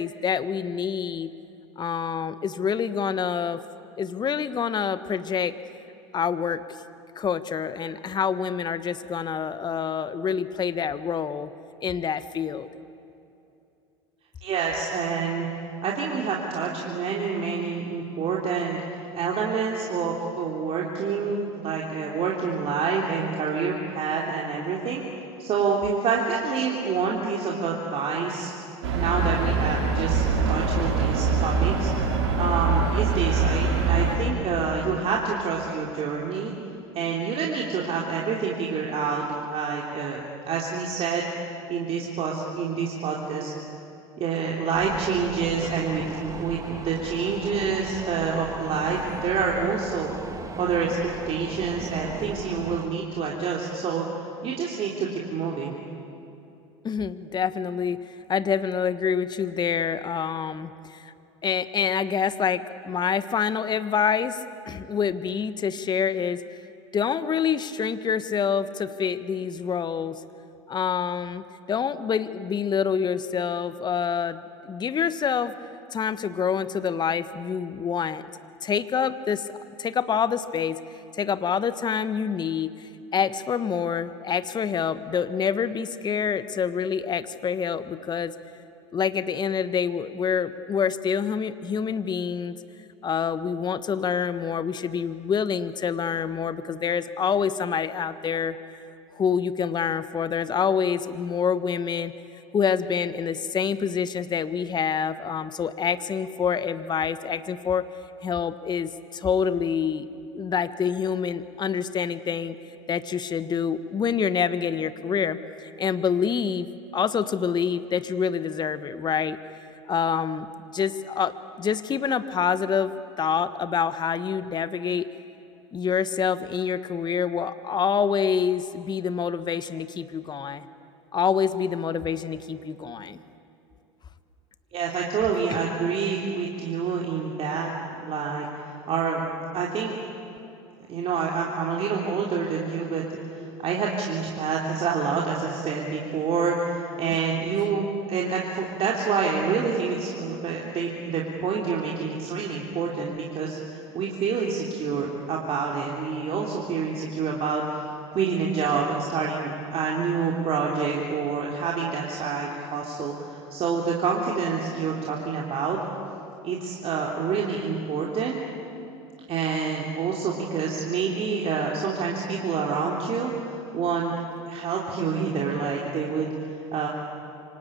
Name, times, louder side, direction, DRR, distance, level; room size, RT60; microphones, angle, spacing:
voice 1, 0.0-1.3 1.8-3.6 4.0-5.5 6.1-6.8 7.1-11.5 11.8-12.7 56.8-58.0 58.3-61.1 61.4-66.4 66.9-70.2 70.7-75.5 75.9-78.2 78.6-79.5 79.8-80.8 81.1-88.3 88.9-92.5 93.0-98.6 99.2-102.1 102.5-107.8 108.2-110.1 110.3-112.6 112.9-116.7 116.9-119.4 119.9-125.1 125.7-130.6 131.1-133.2 135.5-135.6, left 7 dB, 30° left, 13 dB, 1.3 m, -27 dB
voice 2, 14.4-15.5 15.8-25.0 25.4-28.5 28.9-31.9 32.4-36.5 36.9-41.3 41.7-43.5 44.2-50.1 50.5-55.7 134.7-139.2 139.5-139.9 140.9-143.0 143.4-157.8 158.1-165.8 166.4-168.4 169.3-174.1 174.5-176.3 176.7-176.9, right 5 dB, 45° right, -2 dB, 3.3 m, -27 dB
sound 1, 28.8-34.2, right 4 dB, 65° right, 5.8 m, -23 dB
sound 2, 44.7-52.9, right 4 dB, 20° right, 2.3 m, -38 dB
27.0 x 25.0 x 8.7 m, 2.8 s
hypercardioid pair, 75°, 15 cm